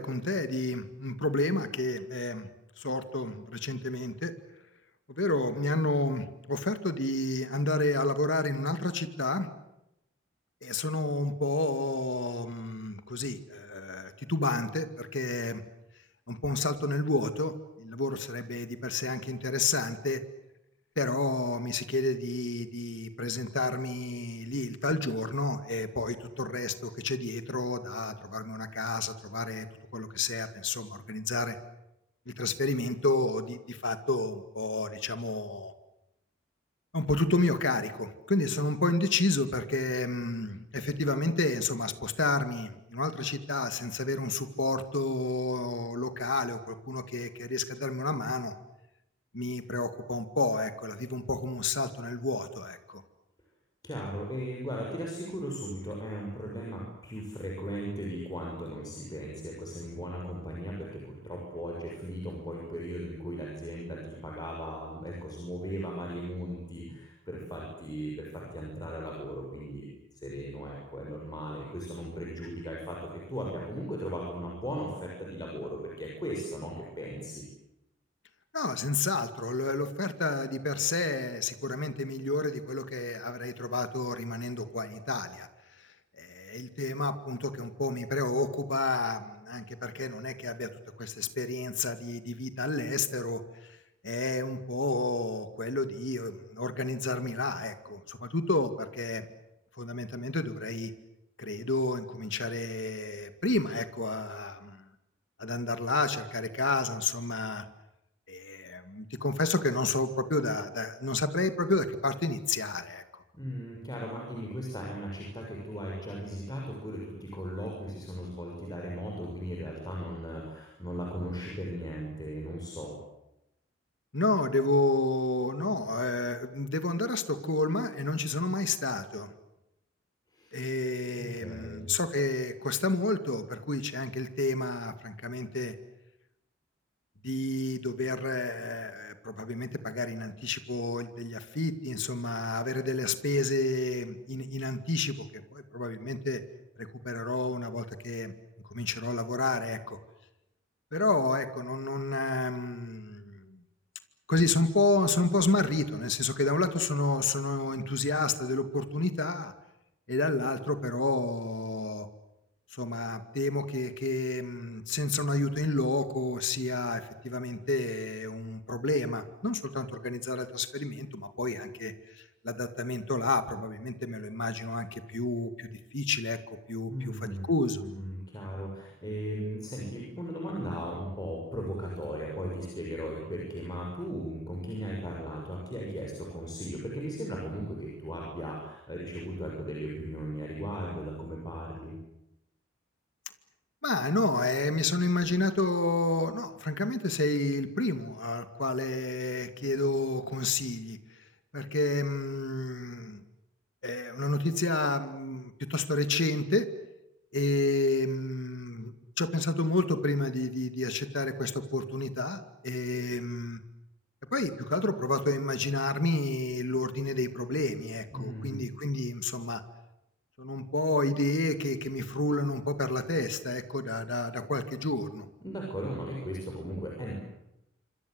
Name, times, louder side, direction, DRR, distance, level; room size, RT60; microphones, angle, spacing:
voice 1, 0.0-2.5 2.8-4.3 5.1-9.5 10.6-15.6 16.3-20.2 21.0-29.7 29.9-31.6 32.3-35.7 36.9-48.5 49.3-53.0 78.5-85.5 86.2-90.7 91.0-93.4 94.0-99.3 99.8-100.9 101.4-104.8 105.4-107.7 108.3-113.0 124.1-129.3 130.5-135.7 137.2-146.4 146.8-148.3 148.7-150.0 150.9-153.6 154.3-159.5 160.1-162.1 162.7-171.9 172.4-175.7 175.9-177.2 177.4-177.8 193.8-201.0 201.5-203.2 203.8-206.7 207.3-213.6 214.3-219.6 220.4-225.3, left 2 dB, 80° left, 11 dB, 2.3 m, -30 dB
voice 2, 53.8-69.8 70.1-73.0 73.3-77.4 113.3-122.9 130.3-130.5 131.2-131.9 176.9-177.5 177.8-191.9 218.1-218.6 225.4-227.1, equal, 20° left, -1 dB, 6.8 m, -37 dB
27.5 x 26.0 x 8.0 m, 0.85 s
head